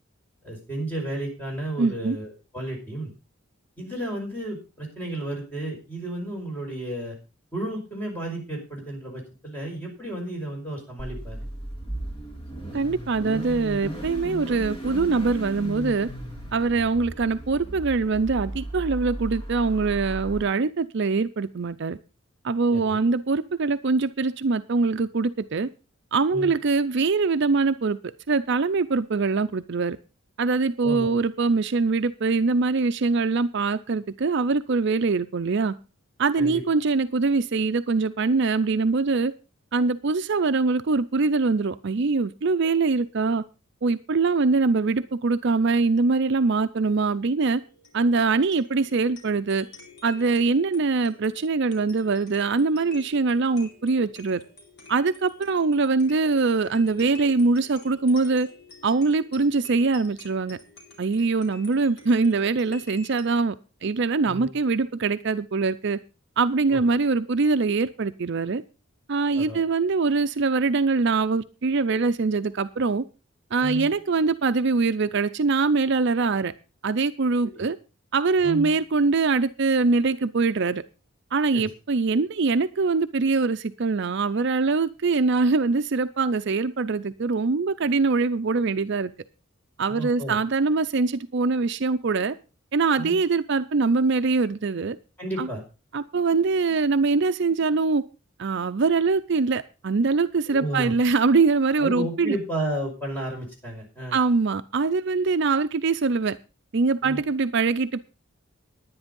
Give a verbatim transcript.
அ செஞ்ச வேலைக்கான ஒரு ம்ஹ்ம். குவாலிட்டி. இதுல வந்து பிரச்சனைகள் வருது. இது வந்து உங்களுடைய குழுவுக்குமே பாதிப்பு ஏற்படுதுன்ற பட்சத்துல, எப்படி வந்து இத வந்து அவர் சமாளிப்பாரு? கண்டிப்பா. அதாவது எப்பயுமே ஒரு புது நபர் வரும்போது, அவரு அவங்களுக்கான பொறுப்புகள் வந்து அதிக அளவுல குடுத்து, அவங்கள ஒரு அழுத்தத்தில ஏற்படுத்த மாட்டாரு. அப்போ சரி. அந்த பொறுப்புகள கொஞ்சம் பிரிச்சு மத்தவங்களுக்கு குடுத்துட்டு, ம். அவங்களுக்கு வேறு விதமான பொறுப்பு, சில தலைமை பொறுப்புகள்லாம் குடுத்துருவாரு. அதாவது இப்போ ஓஹோ! ஒரு பெர்மிஷன், விடுப்பு இந்த மாரி விஷயங்கள்லாம் பார்க்கறதுக்கு அவருக்கு ஒரு வேலை இருக்கும் இல்லையா? "அத நீ கண்டிப்பா. கொஞ்சம் எனக்கு உதவி செய். இத கொஞ்சம் பண்ணு" அப்படின்னும்போது, அந்த புதுசா வரவங்களுக்கு ஒரு புரிதல் வந்துரும். "ஐய்யய்யோ! இவ்ளோ வேலை இருக்கா? ஓ! இப்படிலாம் வந்து நம்ம விடுப்பு குடுக்காம இந்த மாரிலாம் மாத்தணுமா?" அப்படின்னு அந்த அணி எப்படி செயல்படுது? அது என்னென்ன பிரச்சனைகள் வந்து வருது? அந்த மாரி விஷயங்கள்லாம் அவங்களுக்கு புரிய வச்சுருவாரு. அதுக்கப்புறம் அவங்கள வந்து அந்த வேலைய முழுசா குடுக்கும்போது, அவங்களே புரிஞ்சு செய்ய ஆரம்பிச்சுருவாங்க. "ஐய்யய்யோ! நம்மளும் இப்ப இந்த வேலையெல்லாம் செஞ்சா தான் இல்லன்னா ம்ஹ்ம். நமக்கே விடுப்பு கிடைக்காது போல இருக்கு." அப்படிங்கிற ஓஹோ! மாரி ஒரு புரிதல ஏற்படுத்திருவாரு. ஆ இது பரவால்ல. வந்து ஒரு சில வருடங்கள் நான் அவர் கீழ வேலை செஞ்சதுக்கப்புறம், அ ம். எனக்கு வந்து பதவி உயர்வு கிடைச்சு நான் மேலாளரா ஆறேன். அதே சரி. குழுவுக்கு. அவரு ம். மேற்கொண்டு அடுத்த நிலைக்கு போயிடுறாரு. ஆனா, சரி, சரி. எப்ப என்ன எனக்கு வந்து பெரிய ஒரு சிக்கல்னா, அவர் அளவுக்கு என்னால வந்து சிறப்பா அங்க செயல்படுறதுக்கு ரொம்ப கடின உழைப்பு போட வேண்டியதா இருக்கு. அவரு ஓஹோ! சாதாரணமா செஞ்சுட்டு போன விஷயம் கூட, ஏன்னா அதே ம். எதிர்பார்ப்பு நம்ம மேலேயும் இருந்தது. அப் கண்டிப்பா. அப்ப வந்து நம்ம என்ன செஞ்சாலும், அ அவர் அளவுக்கு இல்ல. அந்த அளவுக்கு சிறப்பா ஓ! இல்ல அப்படிங்கிற மாரி ஒரு அவங்க ஒப்பீடு ஒப்பீடு ப பண்ண ஆரம்பிச்சுட்டாங்க. ஆ. ஆமா. அது வந்து நான் அவர்கிட்டயே சொல்லுவேன். நீங்க ம். பாட்டுக்கு இப்படி பழகிட்டு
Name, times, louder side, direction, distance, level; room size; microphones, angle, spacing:
voice 1, 0.4-3.1 3.8-7.2 7.5-11.4 22.7-23.0 26.3-26.5 30.8-31.1 36.4-36.6 64.2-64.5 66.7-66.8 69.4-69.6 73.6-73.9 77.5-77.7 78.4-78.7 81.5-81.7 89.9-90.4 93.0-93.1 95.2-95.6 100.5-100.9 101.8-104.2 107.0-107.2, right 1 dB, 10° left, 5.4 m, -32 dB
voice 2, 1.8-2.2 12.7-16.1 16.5-22.0 22.4-25.7 26.1-28.0 28.3-30.0 30.4-35.7 36.2-39.3 39.7-43.4 43.8-47.6 47.9-49.7 50.0-54.4 54.9-58.5 58.8-60.6 61.0-63.6 63.8-66.0 66.4-68.6 69.1-73.0 73.5-76.5 76.8-77.8 78.1-80.8 81.3-89.1 89.8-92.4 92.7-95.0 95.4-95.5 95.9-98.0 98.4-102.4 104.1-106.4 106.7-108.0, right 4 dB, 55° right, 0.5 m, -23 dB
Car / Idling / Accelerating revving vroom, 11.0-20.4, right 1 dB, 25° left, 2.0 m, -35 dB
sound 1, 47.6-63.4, left 2 dB, 50° left, 4.2 m, -49 dB
10.5 x 10.5 x 5.2 m
head